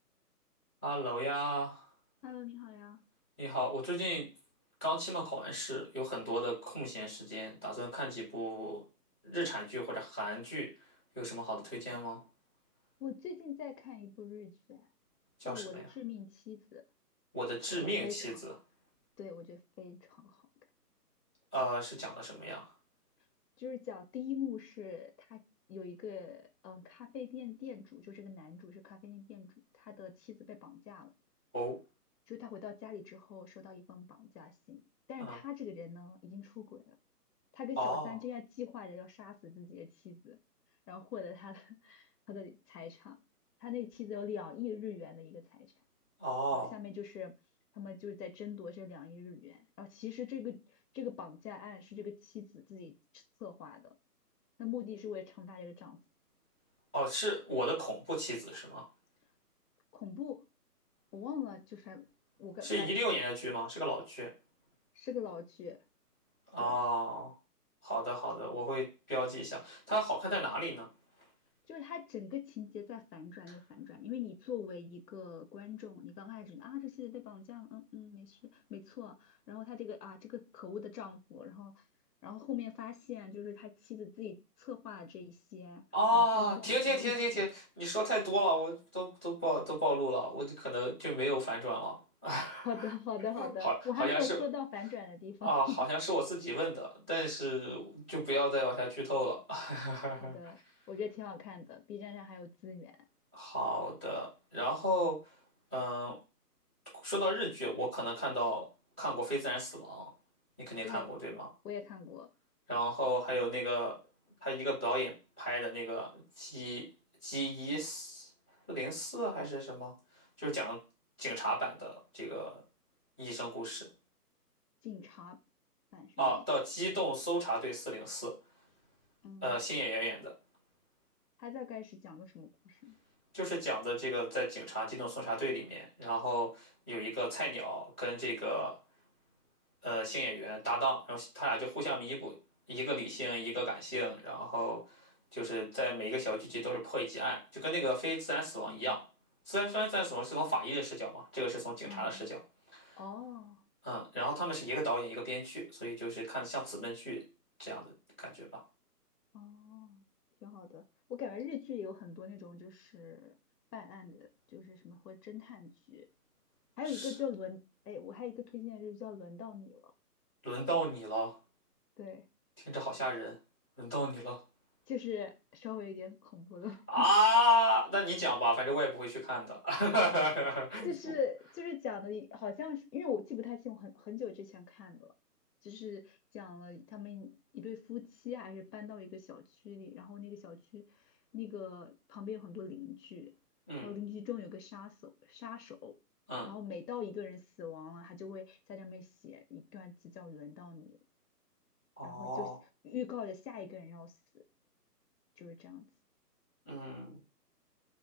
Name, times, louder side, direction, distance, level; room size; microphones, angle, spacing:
voice 1, 0.8-1.8 3.4-4.3 4.8-8.8 9.2-10.7 11.1-12.2 15.4-15.8 17.3-18.3 21.5-22.7 31.5-31.8 35.3-35.4 37.8-38.1 46.2-46.7 56.9-58.9 62.6-64.3 66.5-67.3 67.8-70.8 85.9-87.5 87.8-92.0 92.2-92.7 93.4-94.4 95.4-100.4 103.3-105.2 105.7-106.2 106.9-108.6 109.0-110.0 110.7-111.4 112.7-114.0 114.4-116.8 117.2-118.3 118.7-119.9 120.4-120.8 121.2-122.6 123.2-123.8 126.2-128.3 129.4-130.3 133.3-138.7 139.8-142.3 142.7-144.8 145.3-149.0 149.5-152.4 152.7-153.0 153.8-157.2 157.6-157.9 158.2-158.6 166.9-167.1 170.4-171.3 172.6-173.3 173.8-174.4 176.9-180.9 193.7-193.9 196.3-196.5 202.0-202.5 206.7-207.1, equal, 10° right, 0.8 m, -34 dB
voice 2, 2.2-3.0 13.0-14.9 15.4-16.8 17.7-18.4 19.2-20.4 23.6-25.4 25.7-31.1 32.3-34.8 35.1-36.9 37.5-40.4 40.9-43.2 43.6-45.6 46.5-47.3 47.7-50.6 50.9-53.9 54.6-56.0 59.9-60.4 61.1-62.1 62.4-62.9 65.0-65.8 66.6-66.8 71.7-81.7 82.2-85.8 86.1-87.4 92.6-95.8 100.2-100.6 100.9-102.9 110.8-111.1 111.6-112.3 124.8-125.4 125.9-126.4 129.2-129.6 131.4-133.0 148.7-149.0 151.9-152.3 153.0-153.6 159.3-160.0 160.4-160.8 161.1-163.4 163.7-166.0 166.8-169.8 172.0-172.2 174.9-177.1 180.8-185.1 185.6-190.8 191.3-193.3 193.8-195.9 196.4-201.0 202.0-202.5 202.8-204.1 205.4-205.9, left 8 dB, 75° left, 0.5 m, -43 dB
2.5 x 2.1 x 2.4 m
hypercardioid pair, 165°, 49 cm